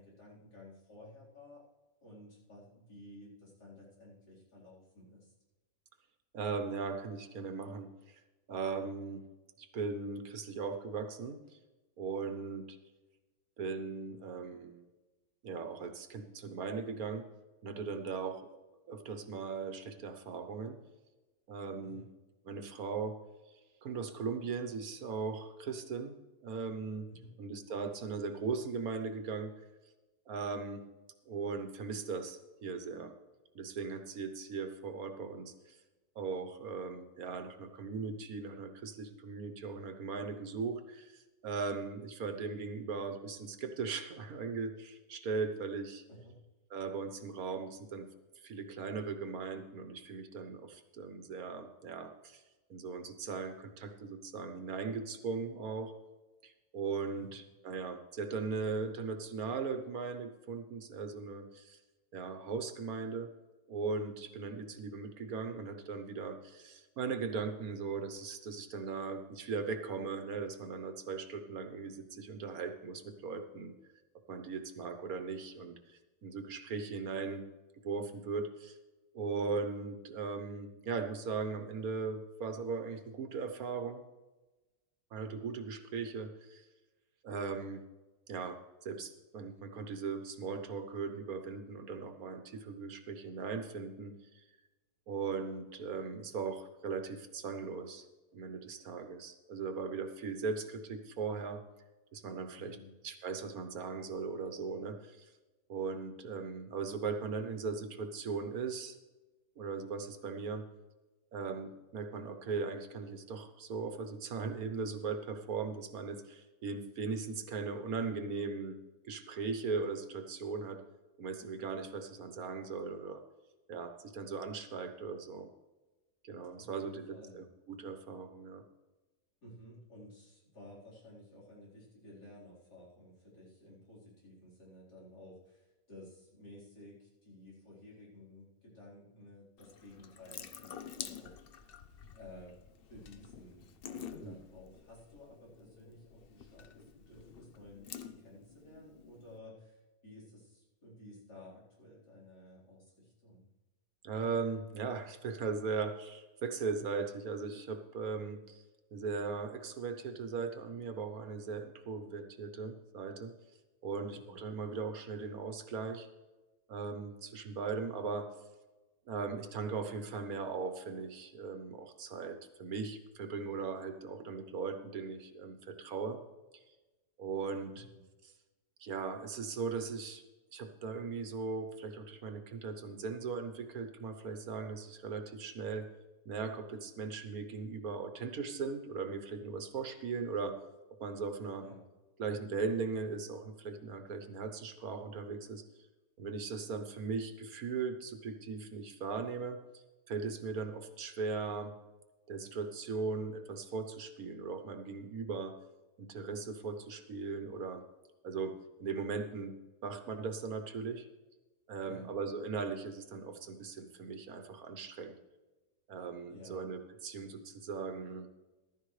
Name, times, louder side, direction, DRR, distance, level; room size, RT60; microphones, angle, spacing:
voice 1, 0.0-1.6 2.0-5.3 21.8-22.1 27.1-27.4 46.1-46.4 57.1-57.4 102.6-102.9 126.6-127.4 129.4-141.6 142.1-142.6 142.9-153.5 164.1-164.4 177.7-178.0 191.6-191.8 211.8-212.1 216.3-216.7, left 1 dB, 85° left, -7 dB, 4.8 m, -54 dB
voice 2, 6.3-8.2 8.5-9.2 9.6-11.6 12.0-12.8 13.6-14.9 15.4-17.2 17.6-18.5 18.9-20.8 21.5-22.0 22.5-23.2 23.8-26.1 26.4-27.1 27.4-29.5 30.3-30.8 31.3-33.1 33.5-35.8 36.1-46.0 46.7-48.1 48.4-52.4 52.7-55.9 56.4-61.8 62.1-63.3 63.7-73.7 74.3-77.4 77.8-78.8 79.1-84.0 85.1-86.7 87.2-87.8 88.3-94.4 95.1-98.1 98.3-101.6 102.1-102.8 103.0-105.3 105.7-109.0 109.6-110.6 111.3-118.8 119.0-120.8 121.2-123.2 123.7-125.5 126.2-128.6 144.2-144.3 154.0-158.6 158.9-163.3 163.8-166.1 166.7-168.3 169.1-176.2 176.5-176.6 177.2-177.8 178.8-180.2 180.5-185.9 186.2-190.6 191.0-191.7 192.2-195.6 196.2-199.6 200.1-201.7 202.3-205.5 206.0-207.8 208.2-211.1 211.7-215.1 215.9-218.3, right 5 dB, 65° right, 8 dB, 1.5 m, -38 dB
Water tap faucet / Sink (filling or washing) / Drip, 139.6-149.4, left 8 dB, 60° left, 0.6 m, -49 dB
14.5 x 13.0 x 3.3 m, 1.1 s
omnidirectional pair, 1.7 m